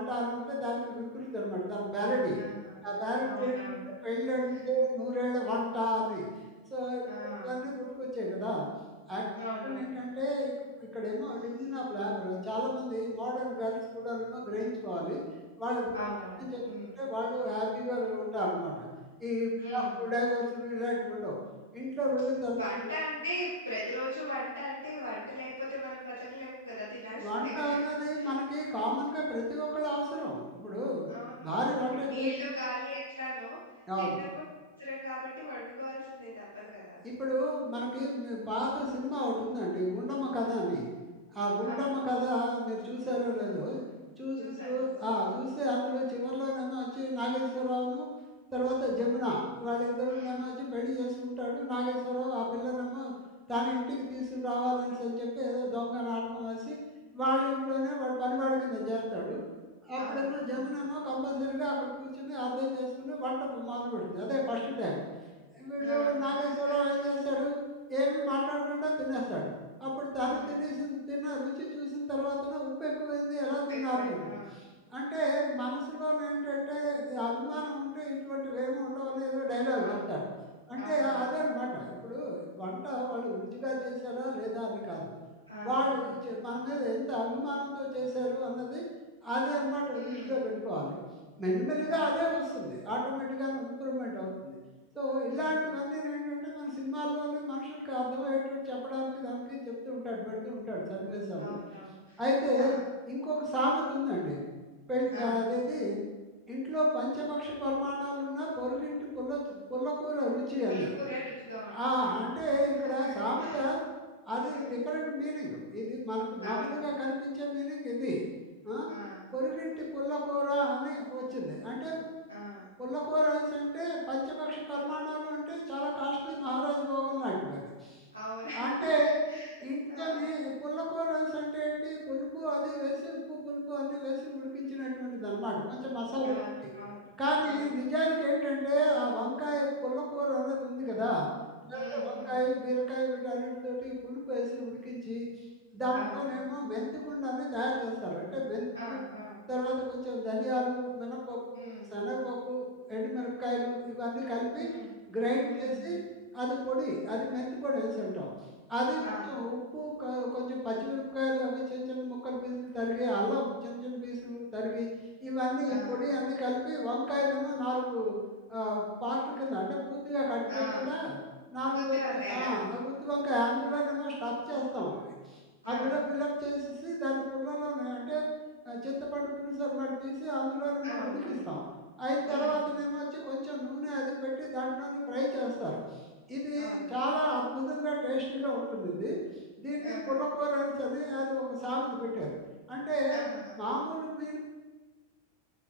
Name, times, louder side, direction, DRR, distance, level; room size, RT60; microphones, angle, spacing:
voice 1, 0.0-2.4 2.8-3.8 4.0-6.3 6.7-7.0 7.4-8.7 9.1-9.2 9.6-15.2 15.6-16.0 16.5-16.6 17.0-18.9 19.2-21.4 21.7-22.7 27.2-31.1 31.4-32.4 33.9-34.2 37.0-40.9 41.3-43.8 44.2-48.1 48.5-53.1 53.5-56.8 57.1-59.4 59.8-65.0 65.5-67.6 67.9-69.5 69.8-74.2 74.5-80.2 80.7-85.1 85.6-88.8 89.2-91.0 91.4-94.6 94.9-101.6 102.2-102.8 103.1-104.4 104.9-106.0 106.5-110.9 111.7-113.8 114.3-118.2 118.6-118.9 119.3-122.0 122.8-128.0 128.5-129.2 129.6-136.4 136.6-136.7 137.2-141.3 141.7-145.3 145.7-149.0 149.5-154.7 155.1-156.0 156.3-158.3 158.7-159.0 159.3-164.9 165.2-168.1 168.5-171.2 171.5-178.3 178.6-181.6 182.0-189.2 189.6-192.3 192.7-193.2 193.6-194.4, equal, 10° right, -5 dB, 1.3 m, -32 dB
voice 2, 2.4-2.8 3.2-3.8 4.5-4.8 7.0-7.6 9.3-9.9 15.9-16.9 19.6-20.0 22.6-28.4 31.1-31.5 32.0-34.4 34.8-37.0 41.5-41.9 44.3-44.8 50.1-50.4 59.9-60.6 65.8-66.7 70.2-70.6 73.7-74.6 79.8-80.0 80.7-81.2 85.5-86.2 89.9-90.4 91.9-92.1 95.3-95.6 101.4-102.2 102.5-102.8 105.1-105.4 110.7-112.2 113.0-113.7 114.5-114.8 116.4-116.8 118.8-119.2 122.3-122.7 128.1-130.3 136.2-137.1 137.4-137.7 141.7-142.4 145.9-146.2 148.7-149.4 151.5-151.9 154.6-155.0 155.5-156.0 159.0-159.3 165.6-166.0 170.5-170.9 171.7-172.6 175.6-176.0 180.8-181.4 182.2-182.6 186.5-186.9 189.8-190.2 193.1-193.5, equal, 85° right, -8 dB, 1.2 m, -40 dB
6.8 x 5.0 x 3.1 m, 1.2 s
figure-of-eight pair, 90°, 0 cm